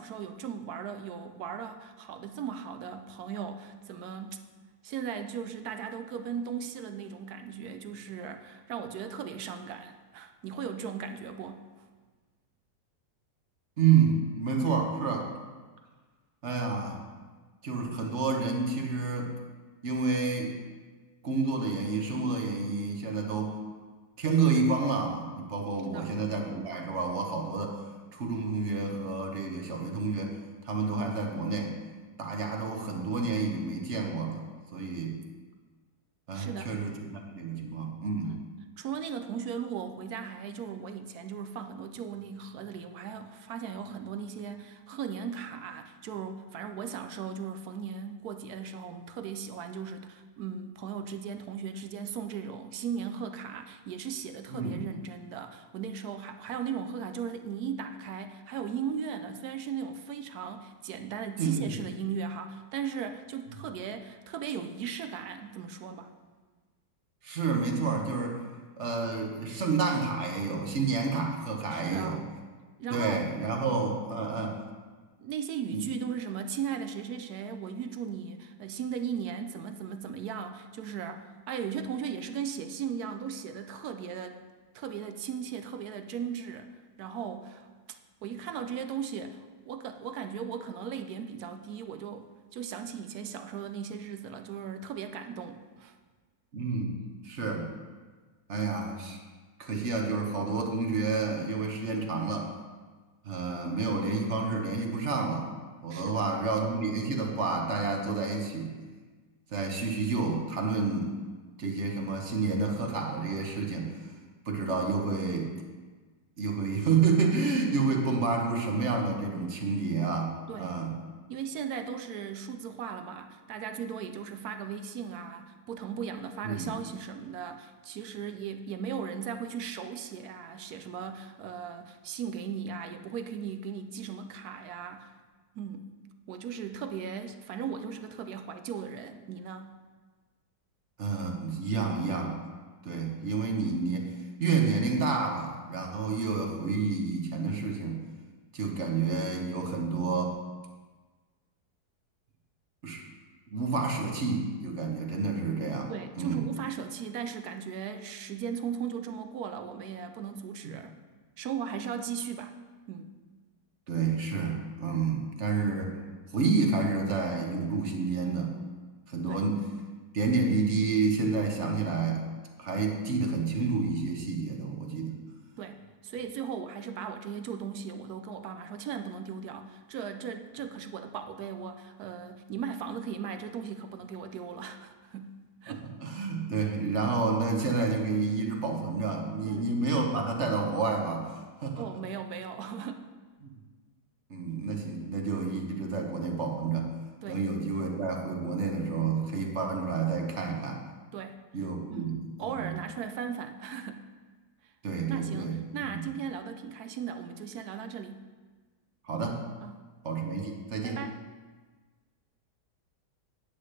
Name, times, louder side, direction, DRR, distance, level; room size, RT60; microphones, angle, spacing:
voice 1, 0.0-4.4 4.8-11.6 25.8-26.1 36.3-36.8 38.8-66.1 71.7-72.2 72.8-73.2 73.5-73.8 75.2-84.4 84.7-86.7 87.0-87.7 88.2-96.0 105.9-106.3 120.5-120.8 121.3-135.1 135.6-135.9 136.3-139.7 155.9-161.0 161.4-162.6 162.9-163.2 169.3-169.4 175.6-185.3 185.6-185.9 189.4-189.7 191.8-193.1 197.2-197.4 201.1-201.4 201.9-204.0 205.1-208.2 209.6-209.8 210.8-211.2, right 7 dB, 70° right, 8 dB, 1.0 m, -37 dB
voice 2, 13.8-15.3 16.4-17.0 17.6-19.3 19.8-20.6 21.2-23.5 24.2-27.8 28.1-30.3 30.6-31.7 32.2-34.4 34.7-35.2 36.3-38.4 54.5-54.8 61.4-61.8 67.2-68.4 68.8-72.2 72.9-74.6 75.7-75.8 96.5-97.7 98.5-99.2 99.6-102.5 103.2-105.5 105.8-108.7 109.5-111.1 111.6-113.9 114.5-115.5 116.4-121.0 126.4-126.7 141.0-142.4 142.8-144.1 144.4-148.0 148.5-150.4 152.8-153.1 153.5-155.9 156.2-156.4 163.9-166.0 166.3-168.5 169.1-169.7 170.1-172.3 172.6-175.1 185.7-191.8 193.4-193.5 194.3-196.9 197.3-200.8 201.5-202.2 202.4-202.7 204.8-206.0 209.0-209.4 210.0-211.0, right 4 dB, 45° right, 2 dB, 1.2 m, -29 dB
9.9 x 8.2 x 3.2 m, 1.4 s
omnidirectional pair, 1.9 m